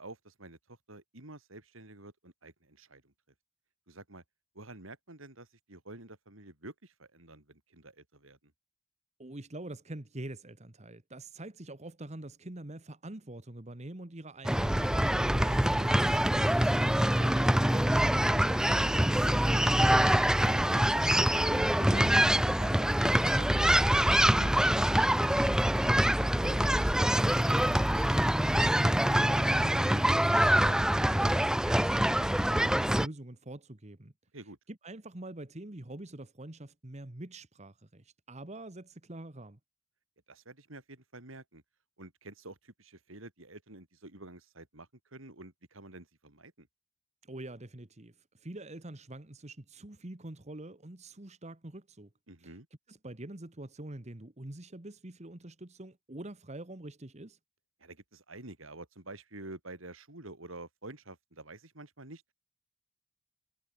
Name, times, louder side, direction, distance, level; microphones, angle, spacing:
voice 1, 0.0-3.1 3.9-4.2 4.5-8.5 20.3-25.3 34.3-34.6 40.3-41.6 42.0-46.7 52.3-52.7 57.8-62.2, right 2 dB, 75° right, 3.9 m, -49 dB
voice 2, 9.2-19.6 26.2-34.1 34.7-39.6 47.2-52.1 52.4-52.5 52.9-57.4, right 1 dB, 35° right, 1.5 m, -45 dB
sound 1, 14.4-33.1, right 1 dB, 5° right, 0.4 m, -25 dB
head